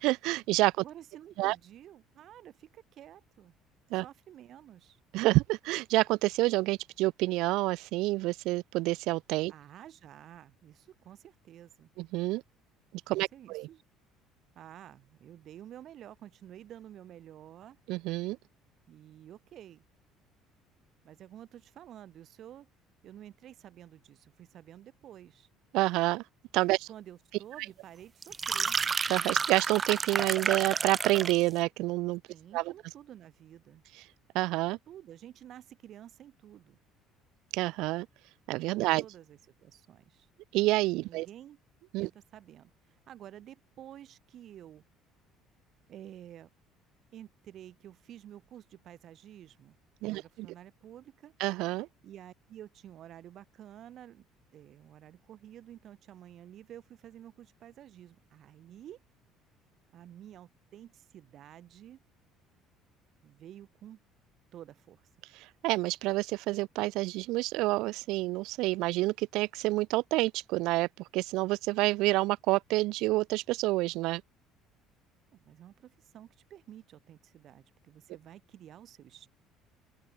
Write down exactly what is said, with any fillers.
E já Agora aconteceu se não já? pediu, para, fica quieto, Hã. sofre menos. Já aconteceu de alguém te pedir opinião, assim, e você poder ser autêntica? Ah, já, isso com certeza. Uhum. E como é Isso que foi? isso ah, eu dei o meu melhor, continuei dando o meu melhor Uhum. e ok. Mas é como eu estou te falando, isso eu eu não entrei sabendo disso, eu fui sabendo depois. Aham. Então E gastou quando eu um tempinho soube, ainda. parei de sofrer. Aham, você gastou um tempinho ainda pra aprender, né, que não não Sim, precisava como das tudo na vida. Aham. Tudo, a gente nasce criança em tudo. Aham, é Em verdade. todas as situações. E aí, mas Ninguém hum. entra sabendo. Agora depois que eu eh, entrei, que eu fiz meu curso de paisagismo, eu era funcionária pública, Aham. e aí eu tinha um horário bacana, eh, um horário corrido, então eu tinha manhã livre, aí eu fui fazer meu curso de paisagismo. Aí, a minha autenticidade veio com toda a força. É, mas pra você fazer o paisagismo, isso eu assim, não sei, imagino que tenha que ser muito autêntico, né, porque senão você vai virar uma cópia de outras pessoas, né. É, mas é uma profissão que te permite autenticidade, porque você vai criar o seu estilo.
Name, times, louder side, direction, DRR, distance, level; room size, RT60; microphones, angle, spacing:
voice 1, 0.0-0.8 1.4-1.5 3.9-4.0 5.1-9.5 12.0-12.4 13.1-13.7 17.9-18.4 25.7-26.2 26.5-26.9 27.6-27.7 29.1-32.2 32.5-32.7 34.3-34.8 37.5-38.1 38.5-39.0 40.5-41.3 41.9-42.1 50.0-50.5 51.4-51.9 65.4-74.2, right 20 dB, 65° right, 1.4 m, -28 dB
voice 2, 0.8-3.5 3.9-5.0 9.5-11.9 13.1-13.8 14.6-17.8 18.9-19.8 21.0-22.7 23.0-25.5 26.9-28.8 32.3-33.8 34.9-36.8 38.8-40.3 41.0-41.6 42.0-44.8 45.9-46.5 47.1-49.8 50.0-51.3 52.0-54.2 54.5-59.0 59.9-62.0 63.2-64.0 64.5-65.1 75.3-79.3, right 11 dB, 40° right, 7.5 m, -51 dB
sound 1, 28.2-31.5, right 5 dB, 20° right, 0.4 m, -30 dB
open air
cardioid pair, 175°, 0 cm